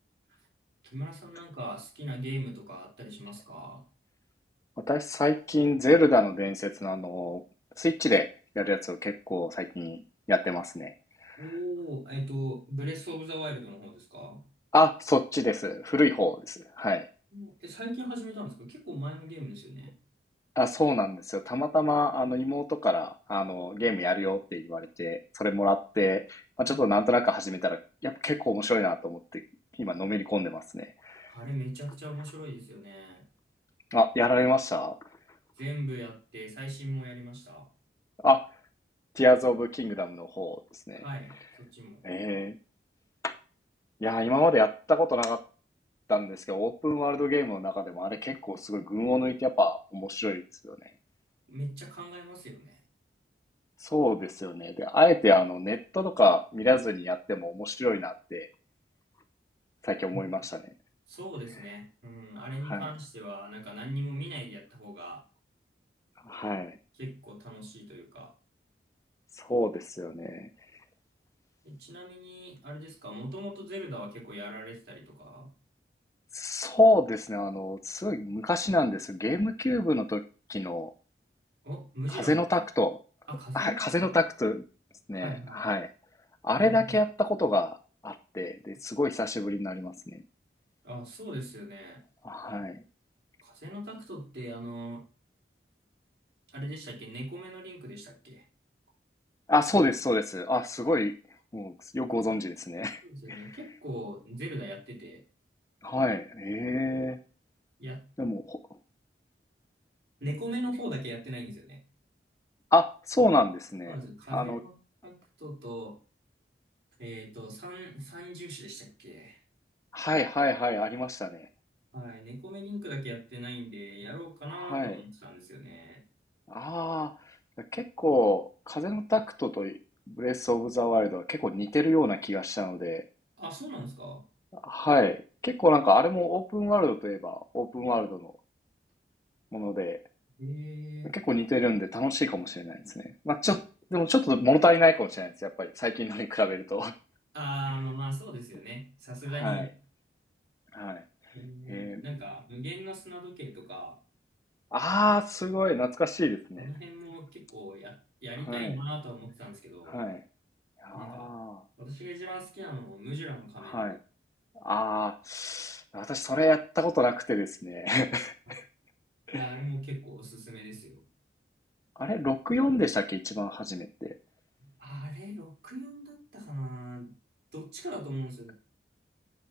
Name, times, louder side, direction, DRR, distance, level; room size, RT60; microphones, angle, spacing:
voice 1, 0.9-3.8 11.4-14.5 17.3-20.0 26.6-26.8 31.3-33.3 35.6-37.7 41.0-42.1 51.5-52.8 60.1-60.3 61.1-65.2 66.9-68.3 71.6-75.5 81.6-82.4 83.3-84.2 85.1-85.7 86.5-87.0 90.8-92.0 93.4-95.0 96.5-98.4 103.0-105.2 107.8-108.4 110.2-111.8 113.9-114.8 115.0-116.0 117.0-119.4 121.9-126.0 133.4-134.2 140.4-141.2 147.3-149.7 151.3-154.0 156.6-160.0 160.9-161.3 161.8-163.9 168.5-168.6 169.3-171.1 174.6-177.1 177.5-178.5, right 1 dB, 70° right, -1 dB, 3.8 m, -39 dB
voice 2, 4.9-7.4 7.8-8.3 8.6-10.0 10.3-10.9 11.2-11.4 14.7-17.1 20.6-29.4 29.8-31.3 33.9-34.9 38.2-38.4 39.2-40.6 40.9-41.0 42.0-42.6 43.2-43.3 44.0-45.4 46.1-50.8 53.8-58.5 59.8-60.6 62.7-62.8 66.3-66.8 69.4-70.5 76.3-80.2 80.5-80.9 82.1-83.0 83.5-84.6 85.1-85.9 86.4-87.8 88.0-90.2 92.2-92.8 99.5-101.1 101.5-103.0 103.3-103.4 105.8-107.2 108.2-108.6 112.7-113.9 114.3-114.6 119.9-121.5 124.7-125.0 126.5-127.1 127.7-129.8 130.1-133.0 134.6-135.2 135.4-138.3 139.5-140.0 141.1-143.6 143.9-146.9 149.4-149.6 150.7-151.0 151.7-152.0 154.7-156.7 158.5-158.7 159.9-160.2 160.8-161.6 163.7-164.0 164.6-168.6 169.3-169.4 172.0-174.1, left 1 dB, 20° left, 9 dB, 0.5 m, -27 dB
9.2 x 5.9 x 4.7 m, 0.37 s
head